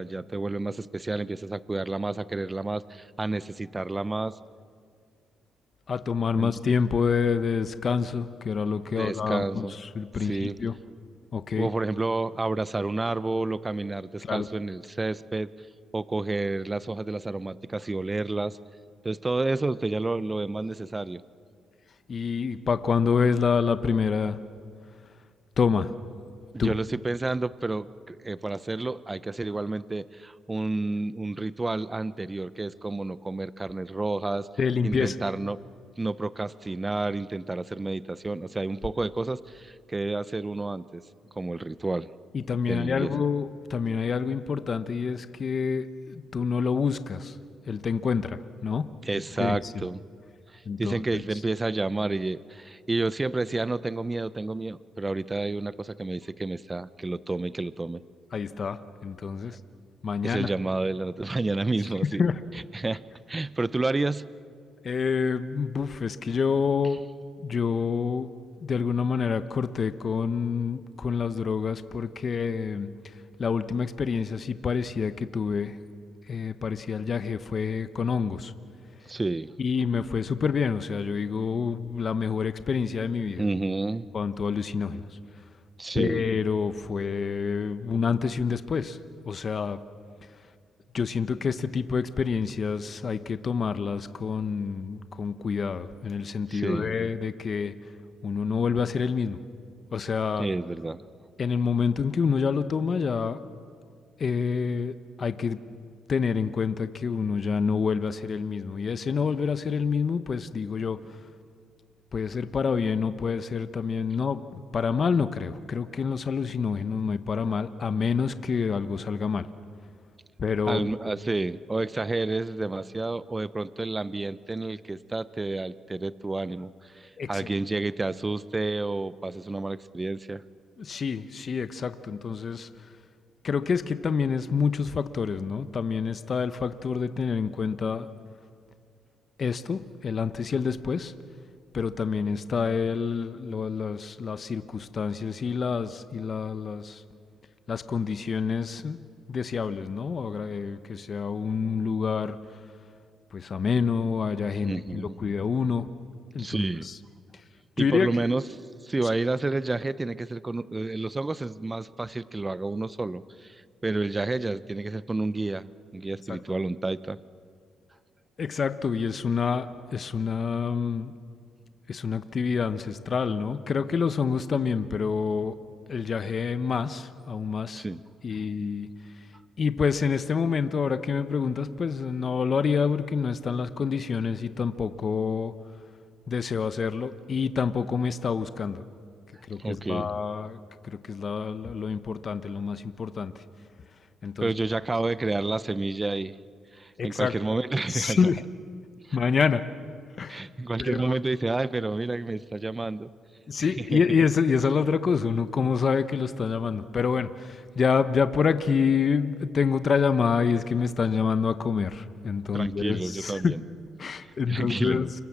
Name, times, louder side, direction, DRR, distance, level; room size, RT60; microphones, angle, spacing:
voice 1, 0.0-4.4 6.4-6.6 8.9-9.8 10.2-10.6 11.6-15.5 15.9-18.6 19.0-21.2 26.5-34.5 34.8-35.6 36.0-41.0 41.4-42.1 42.7-43.1 49.0-50.0 50.5-58.0 60.2-62.2 62.7-63.0 63.3-64.3 79.1-79.5 83.4-84.1 85.8-86.2 96.5-97.0 100.4-101.0 120.7-130.4 154.6-155.2 156.4-156.9 157.8-158.5 158.8-167.2 177.7-178.0 189.6-190.1 194.4-196.4 196.7-198.3 199.1-199.2 200.3-203.1 203.6-204.0 212.5-213.6 214.5-215.0, right 2 dB, 20° right, 16 dB, 0.7 m, -30 dB
voice 2, 5.9-10.7 11.3-11.7 14.2-14.5 22.1-24.4 25.6-25.9 26.6-26.7 34.6-35.1 42.3-47.4 47.7-48.9 49.4-49.7 50.7-51.4 58.3-59.6 60.0-60.5 62.2-62.3 64.8-67.0 67.4-68.3 68.6-72.9 73.4-75.8 76.3-78.5 79.6-83.5 84.1-85.1 85.9-89.0 89.3-89.8 90.9-97.7 98.2-99.4 99.9-100.5 101.4-103.4 104.2-104.9 105.2-105.6 106.1-111.0 112.1-119.5 120.4-120.9 127.2-127.5 130.8-132.7 133.4-138.1 139.4-141.1 141.7-147.0 147.7-149.0 149.3-152.4 153.3-155.9 156.3-157.0 157.8-158.1 166.3-166.4 168.4-171.1 171.9-175.6 175.9-177.8 178.2-178.9 179.6-185.5 186.3-188.8 189.5-190.6 190.8-193.3 194.2-194.5 197.0-197.3 197.9-198.4 199.1-199.6 200.2-200.4 200.8-201.1 203.5-213.5 214.0-215.1, left 6 dB, 45° left, 11 dB, 1.0 m, -27 dB
29.5 x 25.0 x 7.3 m, 2.2 s
cardioid pair, 90°, 0 cm